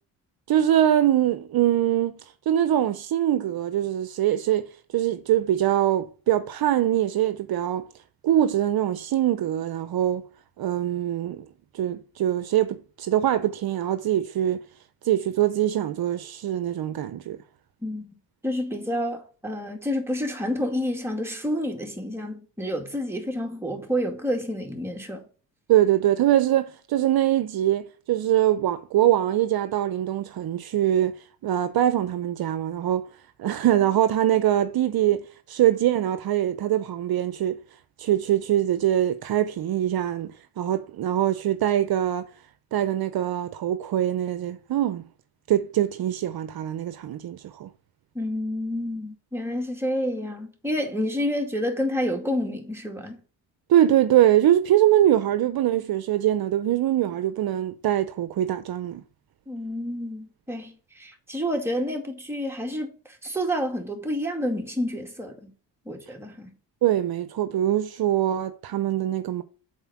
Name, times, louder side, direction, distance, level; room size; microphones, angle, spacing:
voice 1, 0.5-2.2 2.5-4.7 4.9-7.8 8.2-10.2 10.6-11.5 11.7-14.6 15.0-17.4 25.7-33.1 33.4-37.6 38.0-42.3 42.7-45.1 45.5-47.7 53.7-59.0 66.8-69.4, right 12 dB, 55° right, 0.7 m, -23 dB
voice 2, 17.8-18.2 18.4-25.3 48.1-53.2 59.5-62.9 63.2-65.5 65.9-66.5, equal, 5° right, 2.3 m, -29 dB
7.9 x 4.3 x 6.0 m
supercardioid pair, 75°, 43 cm